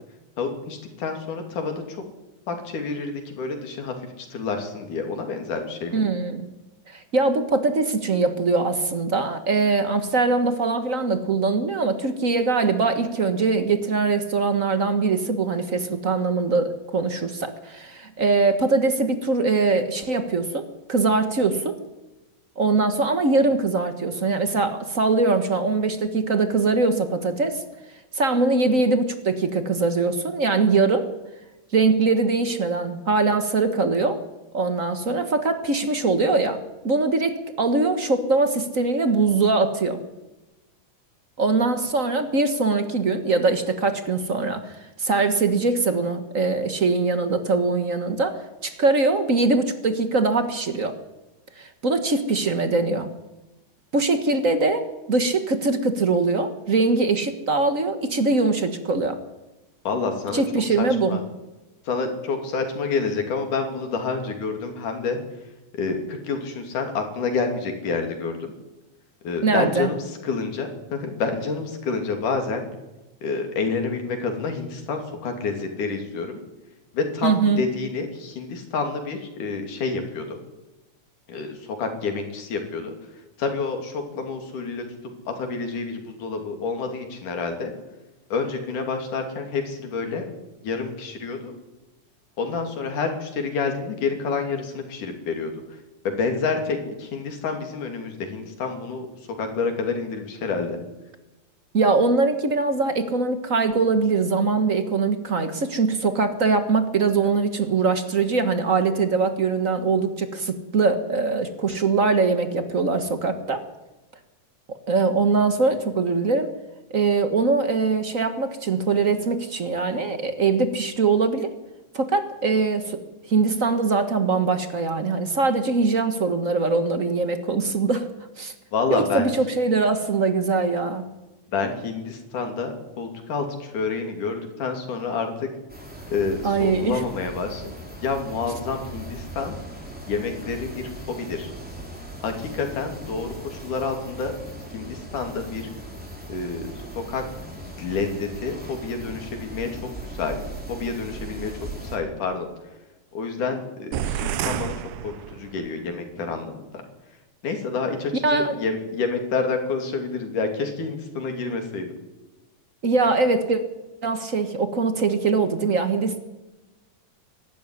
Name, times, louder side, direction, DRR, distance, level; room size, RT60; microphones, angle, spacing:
voice 1, 0.4-2.0 2.5-6.0 59.9-60.4 60.8-61.2 61.8-65.2 65.7-68.5 69.2-72.7 73.2-76.4 76.9-80.4 81.3-82.9 83.4-84.9 85.3-87.7 88.3-90.2 90.6-91.5 92.4-95.6 96.0-99.1 99.4-100.8 128.7-129.3 131.5-135.5 136.1-137.7 138.0-139.5 140.1-141.5 142.2-144.3 144.7-145.7 146.3-147.2 147.5-150.4 150.7-151.5 151.8-152.5 153.1-154.7 155.0-156.7 157.4-161.9, left 4 dB, 90° left, 5 dB, 4.4 m, -28 dB
voice 2, 5.9-6.5 6.9-21.8 22.6-27.6 28.1-31.1 31.7-34.2 34.5-36.6 36.8-40.0 41.4-51.0 51.6-53.1 53.9-59.2 60.3-61.2 69.4-69.9 77.2-77.6 101.7-113.6 114.7-116.5 116.9-121.5 121.9-123.0 123.3-128.1 128.4-128.5 128.9-131.1 136.4-137.0 158.2-158.5 162.8-163.6 164.0-166.2, right 3 dB, 45° right, 9 dB, 1.1 m, -22 dB
sound 1, 135.7-152.0, right 1 dB, 5° right, 4.0 m, -38 dB
sound 2, 153.9-155.8, right 11 dB, 90° right, 2.4 m, -29 dB
22.5 x 12.5 x 9.8 m, 1.1 s
omnidirectional pair, 3.5 m